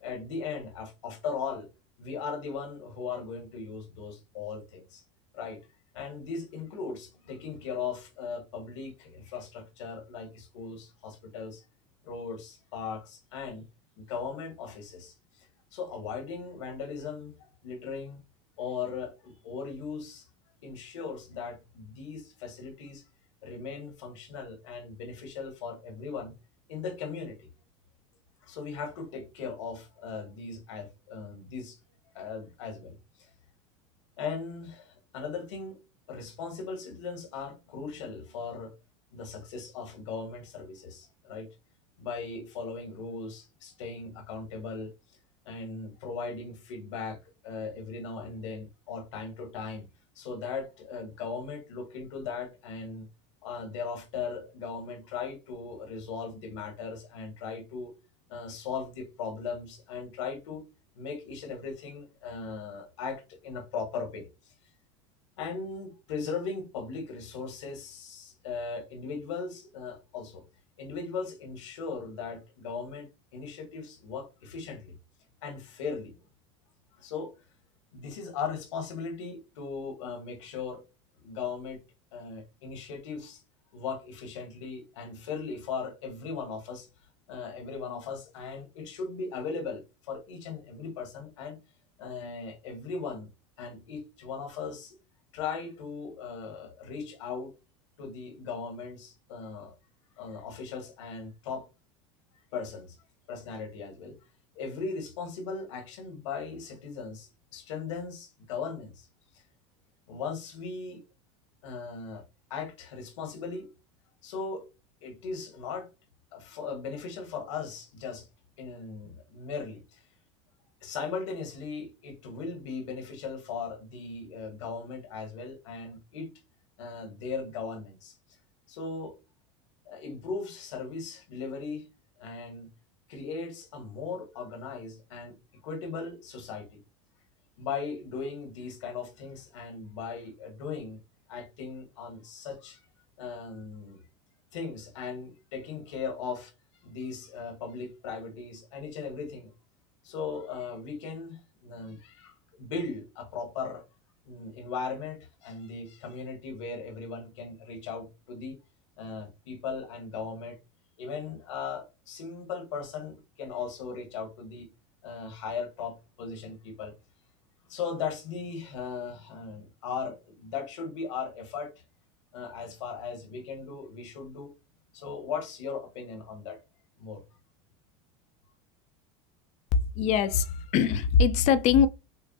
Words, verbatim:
At the end, af- after all, we are the one who are going to use those all things, right? And this includes taking care of uh, public infrastructure like schools, hospitals, roads, parks, and government offices. So avoiding vandalism, littering, or uh, overuse ensures that these facilities remain functional and beneficial for everyone in the community. So we have to take care of uh, these as uh, these uh, as well. And another thing, responsible citizens are crucial for the success of government services, right? By following rules, staying accountable, and providing feedback uh, every now and then or time to time, so that uh, government look into that, and uh, thereafter government try to resolve the matters and try to uh, solve the problems and try to make each and everything uh, act in a proper way. And preserving public resources, uh, individuals uh, also individuals ensure that government initiatives work efficiently and fairly. So this is our responsibility to uh, make sure government uh, initiatives work efficiently and fairly for every one of us, uh, every one of us, and it should be available for each and every person, and uh, everyone and each one of us try to uh, reach out to the government's uh, uh, officials and top persons personality as well. Every responsible action by citizens strengthens governance. Once we uh, act responsibly, so it is not for, beneficial for us just in merely, simultaneously it will be beneficial for the uh, government as well, and it uh, their governance. So uh, improves service delivery and creates a more organized and equitable society. By doing these kind of things and by uh, doing acting on such um, things and taking care of these uh, public priorities and each and everything, so uh, we can um, build a proper mm, environment and the community where everyone can reach out to the uh, people and government. Even a simple person can also reach out to the uh, higher top position people. So that's the uh, uh, our that should be our effort, uh, as far as we can do we should do. So what's your opinion on that more? Yes, it's the thing.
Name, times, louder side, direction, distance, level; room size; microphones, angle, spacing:
voice 1, 0.0-1.7 2.0-5.0 5.3-5.6 5.9-11.6 12.0-13.6 14.0-17.4 17.6-18.2 18.6-20.3 20.6-23.0 23.4-26.3 26.7-27.4 28.4-31.8 32.1-33.3 34.2-35.8 36.1-38.7 39.1-41.5 42.0-44.9 45.5-49.9 50.2-53.1 53.4-57.9 58.3-60.7 61.0-64.5 65.4-70.4 70.8-75.0 75.4-76.2 77.0-77.3 77.9-80.8 81.2-81.8 82.1-83.4 83.7-86.9 87.3-91.6 92.0-93.3 93.6-95.0 95.3-97.5 98.0-99.8 100.2-101.7 102.5-103.0 103.3-104.2 104.6-109.1 110.1-111.0 111.6-112.2 112.5-113.7 114.2-114.7 115.0-115.9 116.3-118.3 118.6-120.0 120.8-126.3 126.8-128.1 128.7-129.1 129.9-131.9 132.2-132.7 133.1-135.3 135.6-136.8 137.6-141.0 141.3-142.8 143.2-144.0 144.5-146.5 146.8-149.5 150.0-153.8 154.3-158.6 159.0-160.6 161.0-164.7 165.0-166.9 167.7-171.7 172.3-174.5 174.9-176.6 177.0-177.2, left 5 dB, 85° left, 1.7 m, -38 dB
voice 2, 179.7-181.9, left 6 dB, 50° left, 0.7 m, -22 dB
6.2 x 2.1 x 2.9 m
supercardioid pair, 100°, 15 cm